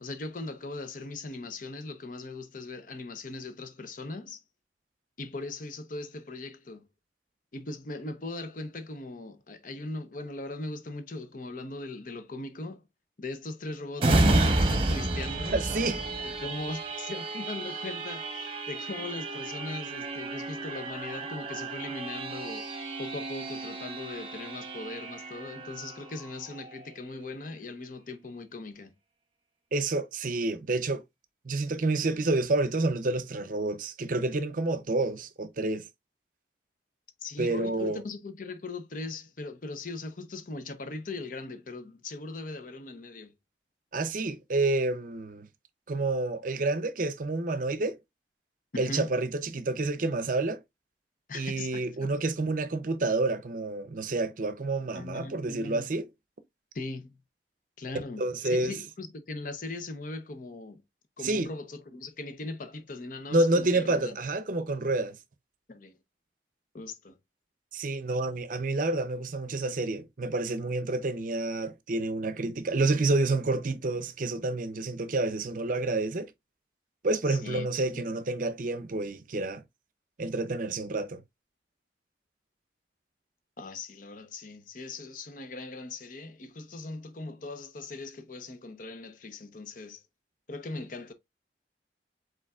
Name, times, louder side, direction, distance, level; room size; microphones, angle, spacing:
voice 1, 0.0-4.4 5.2-6.8 7.5-12.8 13.2-15.6 16.2-22.7 23.0-28.9 37.2-43.3 48.7-49.1 51.3-52.1 54.9-55.9 56.7-57.2 57.8-58.2 58.5-60.8 61.2-64.2 65.7-65.9 66.7-67.2 77.3-78.2 83.6-90.0 90.5-91.1, left 2 dB, 50° left, 0.7 m, -39 dB
sound 1, 14.0-27.3 27.8-27.9, right 2 dB, 30° right, 0.9 m, -31 dB
voice 2, 15.5-16.0 29.7-31.0 31.4-35.9 37.4-38.0 43.9-45.5 45.9-48.0 48.8-50.6 51.3-56.1 58.2-58.8 61.2-61.5 63.3-65.2 67.7-76.3 77.0-79.6 80.2-81.2, right 2 dB, 50° right, 0.6 m, -29 dB
5.1 x 3.8 x 2.3 m
head